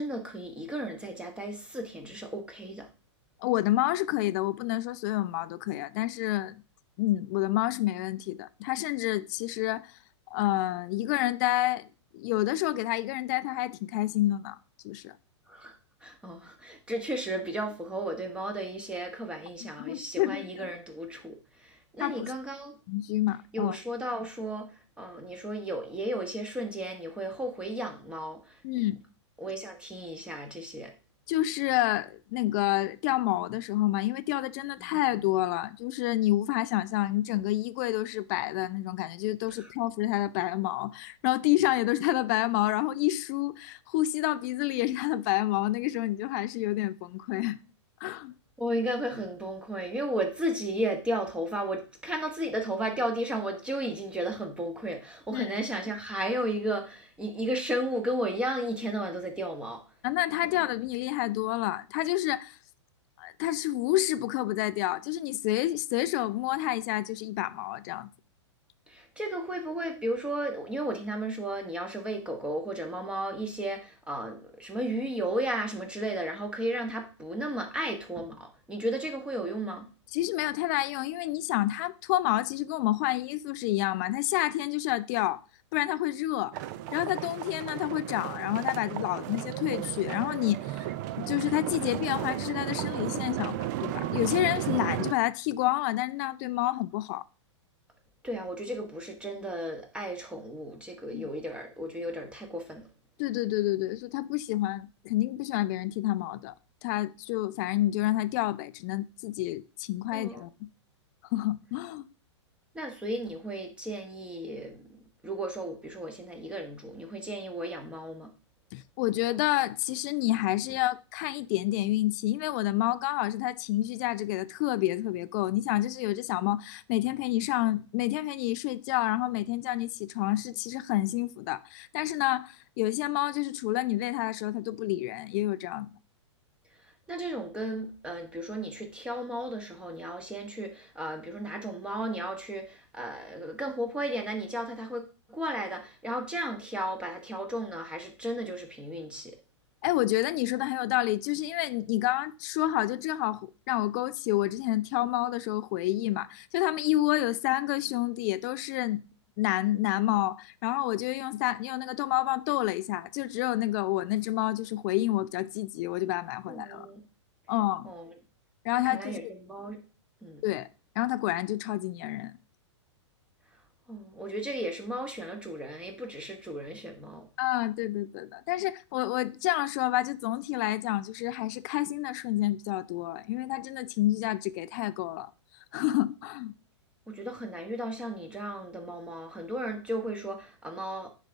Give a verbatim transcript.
真的可以一个人在家待四天，这是 OK 的。我的猫是可以的，我不能说所有猫都可以啊，但是，嗯，我的猫是没问题的。它甚至其实，呃，一个人待，有的时候给它一个人待，它还挺开心的呢，就是。哦，这确实比较符合我对猫的一些刻板印象，喜欢一个人独处。那你刚刚有说到说，呃，你说有也有一些瞬间你会后悔养猫，嗯，我也想听一下这些。就是那个掉毛的时候嘛，因为掉的真的太多了，就是你无法想象，你整个衣柜都是白的那种感觉，就都是漂浮着它的白毛，然后地上也都是它的白毛，然后一梳呼吸到鼻子里也是它的白毛，那个时候你就还是有点崩溃。我应该会很崩溃，因为我自己也掉头发，我看到自己的头发掉地上，我就已经觉得很崩溃了。我很难想象还有一个一一个生物跟我一样，一天到晚都在掉毛。啊，那它掉的比你厉害多了，它就是，呃它是无时不刻不在掉，就是你随随手摸它一下就是一把毛这样子。这个会不会，比如说，因为我听他们说，你要是喂狗狗或者猫猫一些呃什么鱼油呀什么之类的，然后可以让它不那么爱脱毛，你觉得这个会有用吗？其实没有太大用，因为你想，它脱毛其实跟我们换衣服是一样嘛，它夏天就是要掉，不然它会热，然后它冬天呢它会长，然后它把老的那些褪去，然后你就是它季节变化，这是它的生理现象嘛，对吧？有些人懒就把它剃光了，但是那样对猫很不好。对啊，我觉得这个不是真的爱宠物，这个有一点儿，我觉得有点儿太过分了。对对对对对，所以它不喜欢，肯定不喜欢别人剃它毛的，它就反正你就让它掉呗，只能自己勤快一点了。那所以你会建议，如果说我，比如说我现在一个人住，你会建议我养猫吗？我觉得其实你还是要看一点点运气，因为我的猫刚好是它情绪价值给的特别特别够。你想，就是有只小猫每天陪你上，每天陪你睡觉，然后每天叫你起床，是其实很幸福的。但是呢，有一些猫就是除了你喂它的时候，它都不理人，也有这样的。那这种跟呃，比如说你去挑猫的时候，你要先去呃，比如说哪种猫你要去呃更活泼一点的，你叫它它会过来的，然后这样挑把它挑中呢，还是真的就是凭运气？哎，我觉得你说的很有道理，就是因为你你刚刚说好，就正好让我勾起我之前挑猫的时候回忆嘛。就他们一窝有三个兄弟，都是男男猫，然后我就用三用那个逗猫棒逗了一下，就只有那个我那只猫就是回应我比较积极，我就把它买回来了。嗯，嗯，哦，然后它看来也就是是猫，嗯。对，然后它果然就超级粘人。哦，我觉得这个也是猫选了主人，也不只是主人选猫。啊，对对对的，但是我我这样说吧，就总体来讲，就是还是开心的瞬间比较多，因为它真的情绪价值给太够了。我觉得很难遇到像你这样的猫猫，很多人就会说啊，猫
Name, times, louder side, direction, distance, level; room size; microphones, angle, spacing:
voice 1, 0.0-2.9 15.5-15.7 16.0-22.8 23.5-28.8 29.4-30.9 39.6-39.7 48.6-59.8 60.4-60.5 68.9-79.9 98.2-102.9 110.1-110.5 112.7-118.3 137.1-149.3 166.5-167.0 167.8-168.1 168.8-169.8 170.2-170.4 173.9-177.3 187.1-191.1, right 1 dB, 5° right, 1.3 m, -34 dB
voice 2, 3.4-6.6 7.0-9.9 10.3-11.9 12.1-14.6 14.8-15.1 19.6-20.7 22.0-22.3 22.9-23.8 28.6-29.0 31.3-47.6 48.0-48.3 55.3-55.6 60.0-62.6 63.2-68.1 80.1-85.4 85.7-86.5 86.9-90.9 91.1-97.2 101.1-101.2 103.2-106.5 106.8-110.7 111.3-112.0 118.7-135.9 149.8-159.0 159.4-166.9 167.5-167.9 168.6-169.2 170.4-170.7 171.0-172.3 177.4-185.3 185.7-186.5, left 16 dB, 35° left, 0.4 m, -29 dB
sound 1, 86.5-95.1, right 13 dB, 40° right, 0.5 m, -34 dB
9.8 x 4.1 x 3.5 m
figure-of-eight pair, 110°, 15 cm